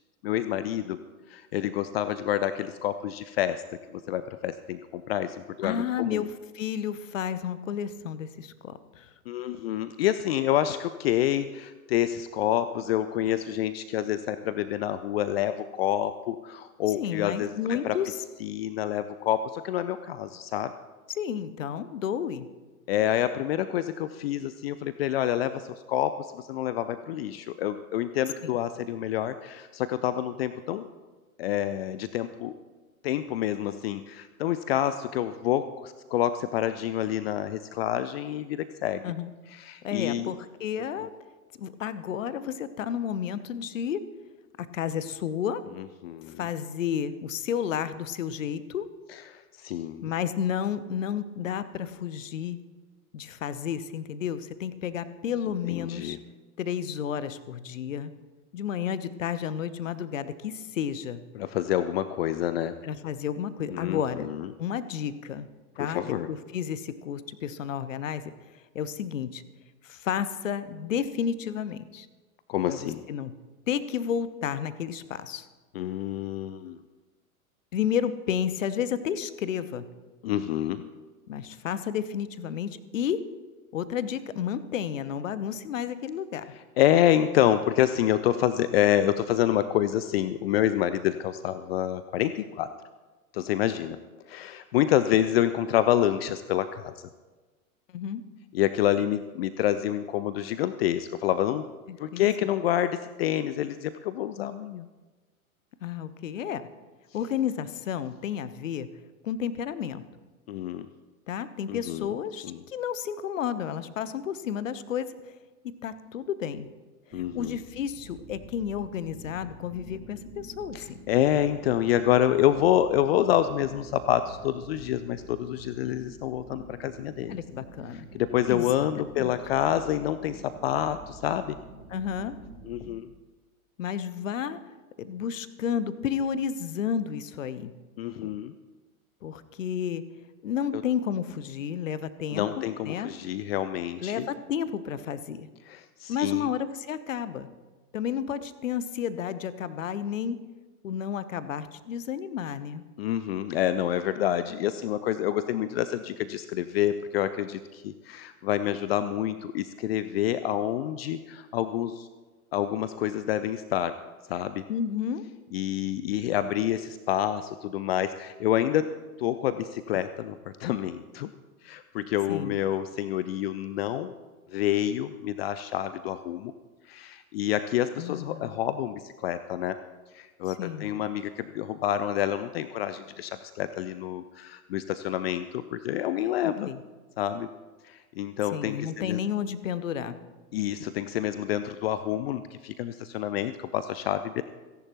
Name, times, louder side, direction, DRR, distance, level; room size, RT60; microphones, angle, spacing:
voice 1, 0.2-1.0 1.3-3.6 3.9-6.2 9.3-18.0 18.4-20.7 22.9-30.9 31.4-32.5 33.0-39.1 39.5-40.3 45.8-46.4 49.1-50.1 55.7-56.2 61.3-62.8 63.7-64.5 65.8-66.3 72.5-73.0 75.7-76.8 80.2-80.9 86.8-92.7 93.3-94.0 94.3-97.1 98.5-101.7 102.0-104.9 110.5-110.9 111.7-112.1 112.4-112.6 117.1-117.6 120.7-127.4 127.9-131.6 132.6-133.1 138.0-138.5 140.7-140.8 142.3-144.3 145.7-146.5 153.0-162.1 162.5-164.0 164.3-164.6 165.5-168.9 169.2-171.3 171.6-174.1 174.5-176.5 176.9-179.8 180.1-186.7 187.2-187.5 187.8-189.2 190.5-194.4, left 12 dB, 45° left, 13 dB, 0.6 m, -28 dB
voice 2, 5.6-9.1 17.0-18.2 21.1-22.5 28.4-28.6 39.0-39.3 39.8-41.1 41.6-44.0 44.6-45.6 46.4-48.9 50.0-52.6 53.1-56.2 56.6-58.1 58.5-61.2 62.8-64.3 64.6-65.5 65.8-66.0 66.3-69.4 69.8-72.1 72.7-73.3 73.7-75.4 77.7-79.9 81.3-83.2 83.7-86.4 97.9-98.2 101.9-102.3 105.8-106.7 107.1-108.9 109.2-110.0 111.3-115.2 115.6-116.7 117.1-121.0 127.3-128.1 128.4-128.9 129.2-129.3 131.9-132.4 133.8-134.6 135.0-137.7 139.2-140.0 140.4-143.1 144.0-145.5 146.1-147.5 147.9-150.4 150.8-152.8 164.7-165.2 172.3-172.6 178.0-178.6 180.5-180.9 186.6-186.8 188.5-190.2, left 8 dB, 60° left, 15 dB, 0.9 m, -31 dB
sound 1, 117.1-132.9, right 2 dB, 55° right, 3.5 m, -48 dB
28.5 x 10.5 x 3.0 m, 1.3 s
figure-of-eight pair, 95°, 43 cm